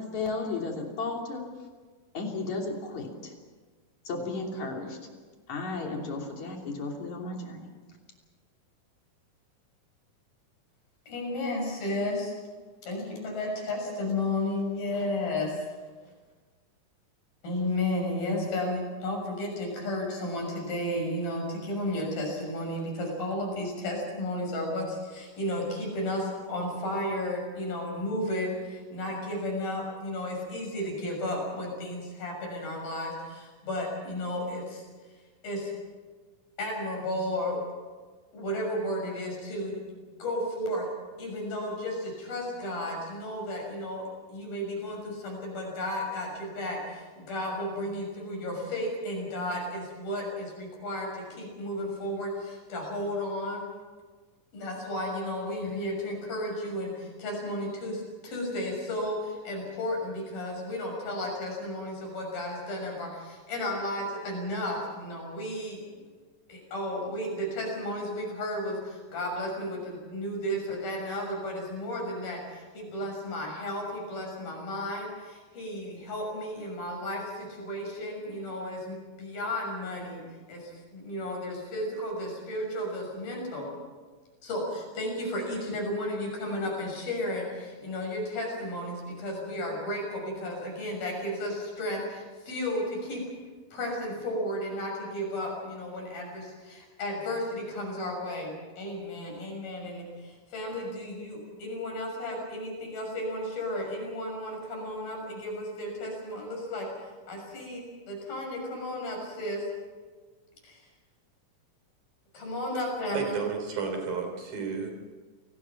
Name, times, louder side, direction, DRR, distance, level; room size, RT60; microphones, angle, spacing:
voice 1, 0.0-1.4 2.1-3.3 4.1-5.0 5.5-7.7, left 3 dB, 55° left, 1 dB, 4.3 m, -34 dB
voice 2, 11.1-12.3 12.8-15.7 17.4-34.8 35.4-35.7 36.6-37.6 38.3-39.7 40.2-40.9 41.2-53.6 54.5-65.8 66.5-80.2 80.5-83.7 84.4-93.2 93.7-106.9 107.3-109.7 110.6-110.8 112.3-113.4, left 1 dB, 80° left, 0 dB, 8.4 m, -33 dB
voice 3, 113.1-114.9, right 5 dB, 75° right, 4 dB, 5.2 m, -32 dB
28.5 x 19.5 x 6.0 m, 1.4 s
omnidirectional pair, 4.1 m